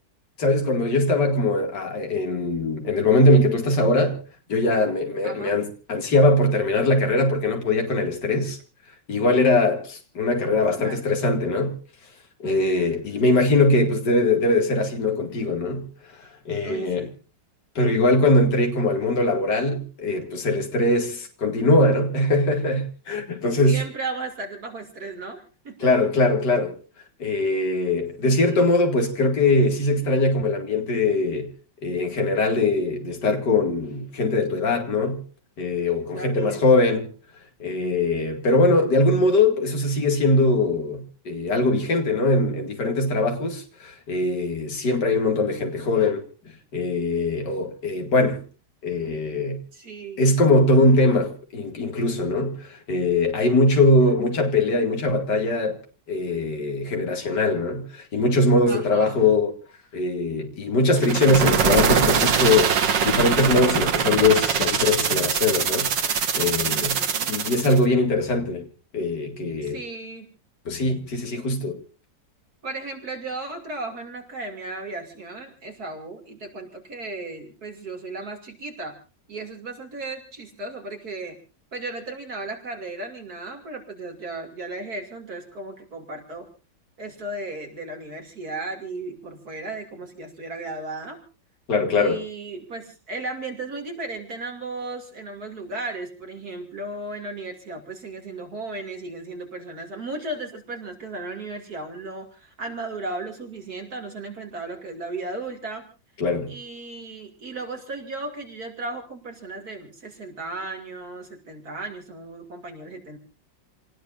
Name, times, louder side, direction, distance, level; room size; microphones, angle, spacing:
voice 1, 0.4-4.2 4.5-8.6 9.1-11.8 12.4-15.9 16.5-17.1 17.8-23.8 25.8-26.8 27.2-31.5 31.8-35.2 35.6-37.1 37.6-46.3 46.7-48.4 48.8-49.6 50.2-55.8 56.1-59.5 59.9-62.8 63.0-67.0 67.3-68.7 68.9-69.8 70.7-71.8 91.7-92.2 106.2-106.5, left 2 dB, 65° left, 2.9 m, -21 dB
voice 2, 5.2-5.6 10.7-11.0 12.8-13.4 16.6-17.1 23.7-25.9 28.2-28.9 36.2-36.6 49.7-50.3 58.7-59.2 66.7-67.3 69.6-70.3 72.6-79.0 79.3-81.4 81.7-86.5 87.0-91.2 91.9-105.9 106.5-113.2, right 2 dB, 55° right, 3.2 m, -35 dB
sound 1, 61.0-67.8, right 7 dB, 75° right, 2.0 m, -22 dB
28.0 x 19.0 x 2.6 m
omnidirectional pair, 2.0 m